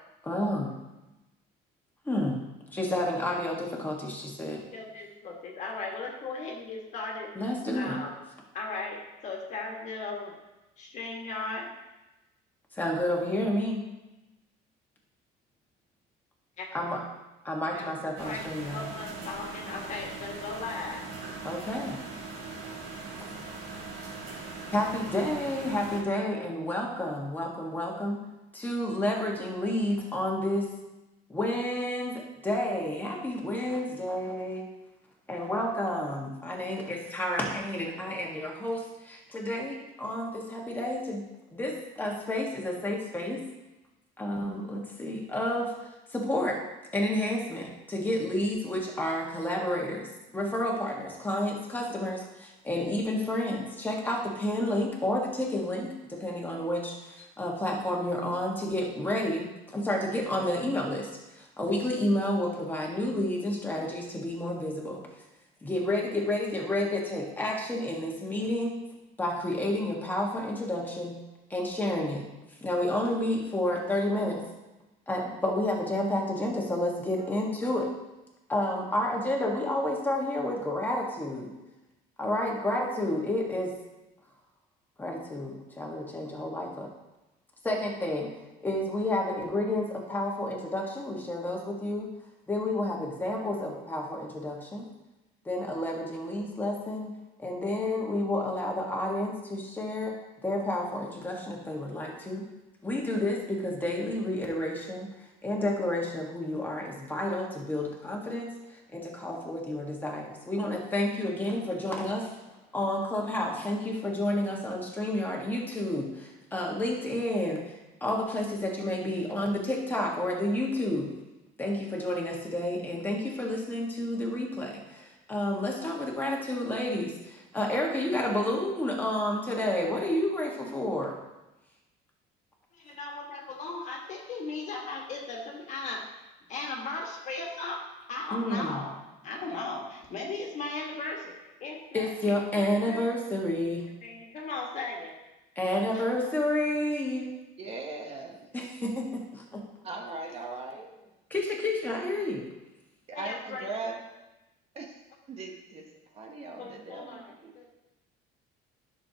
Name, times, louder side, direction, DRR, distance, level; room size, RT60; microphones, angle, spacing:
voice 1, 0.2-0.7 2.0-2.4 2.7-4.6 7.3-8.0 12.7-13.9 16.7-17.0 17.4-18.9 21.4-22.0 24.7-28.2 28.5-30.7 31.3-34.7 35.3-41.3 41.5-43.4 44.2-46.6 46.9-65.0 65.6-68.8 69.2-71.2 71.5-72.3 72.6-74.4 75.1-77.9 78.5-81.5 82.2-83.7 85.0-86.9 87.6-88.3 88.6-92.1 92.5-94.9 95.4-97.1 97.4-102.5 102.8-105.1 105.4-112.3 112.7-121.1 121.6-131.2 138.3-138.8 141.9-143.9 145.5-147.3 148.5-149.6 151.3-152.4, left 1 dB, 10° left, -1 dB, 1.5 m, -30 dB
voice 2, 4.4-7.3 7.7-8.1 8.5-10.4 10.8-11.7 16.6-16.7 17.7-17.9 18.2-18.4 18.7-21.0 132.7-136.0 136.5-137.8 138.1-138.9 139.2-141.3 141.6-142.4 142.8-143.0 144.0-145.1 149.8-150.0 153.1-154.0 156.6-157.8, left 3 dB, 45° left, 0 dB, 1.6 m, -37 dB
sound 1, 18.2-26.0, right 3 dB, 80° right, 2.9 m, -40 dB
voice 3, 147.6-148.5 149.8-150.9 153.1-154.0 154.7-155.0 155.3-155.8 156.1-157.6, right 3 dB, 35° right, 2 dB, 1.0 m, -39 dB
11.0 x 6.4 x 2.9 m, 1.0 s
cardioid pair, 140°, 17 cm